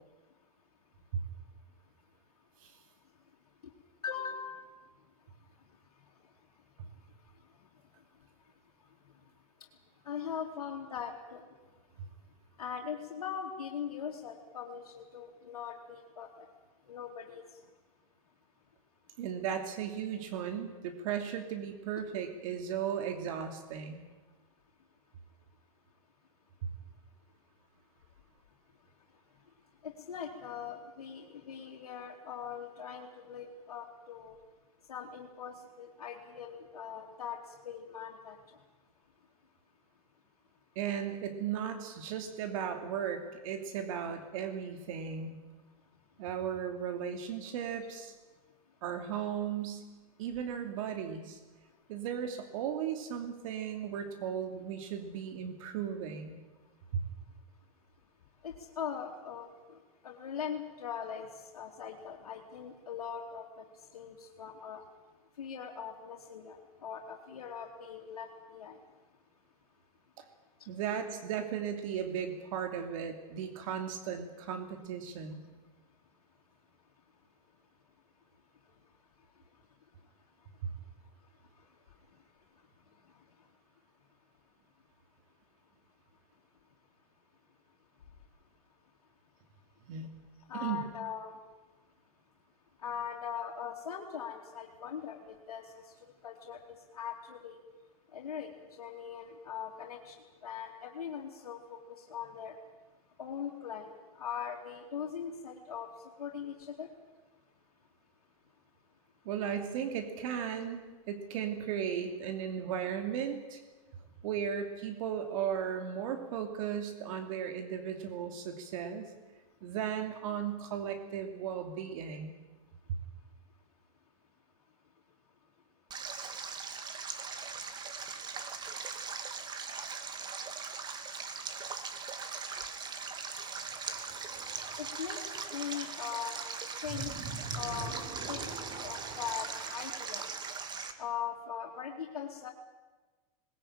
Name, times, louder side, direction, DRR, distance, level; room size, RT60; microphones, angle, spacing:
voice 1, 4.0-4.7 10.0-11.4 12.6-16.3 16.9-17.4 29.8-34.4 34.9-37.4 37.6-38.4 58.4-59.8 60.0-61.3 61.5-63.4 63.9-64.8 65.4-68.8 90.5-91.4 92.8-95.6 96.2-96.6 96.9-97.6 98.1-98.5 98.8-100.1 100.4-102.5 103.2-103.9 104.2-105.9 106.2-106.9 134.8-135.2 135.5-136.4 136.8-137.1 137.5-137.9 138.3-138.5 138.8-140.3 141.0-142.5, left 8 dB, 85° left, -2 dB, 3.1 m, -40 dB
voice 2, 19.2-24.0 40.7-45.4 46.2-48.1 48.8-49.8 50.2-51.4 51.9-56.4 56.9-57.0 70.2-70.3 70.7-75.4 80.6-80.7 89.9-90.1 90.5-90.9 109.2-113.6 114.2-119.1 119.6-122.4, right 8 dB, 65° right, 6 dB, 2.8 m, -36 dB
Stream, 125.9-140.9, right 5 dB, 25° right, 2.3 m, -40 dB
sound 1, 133.5-140.5, right 3 dB, 50° right, 6.8 m, -46 dB
21.0 x 20.5 x 9.0 m, 1.3 s
hypercardioid pair, 110°, 19 cm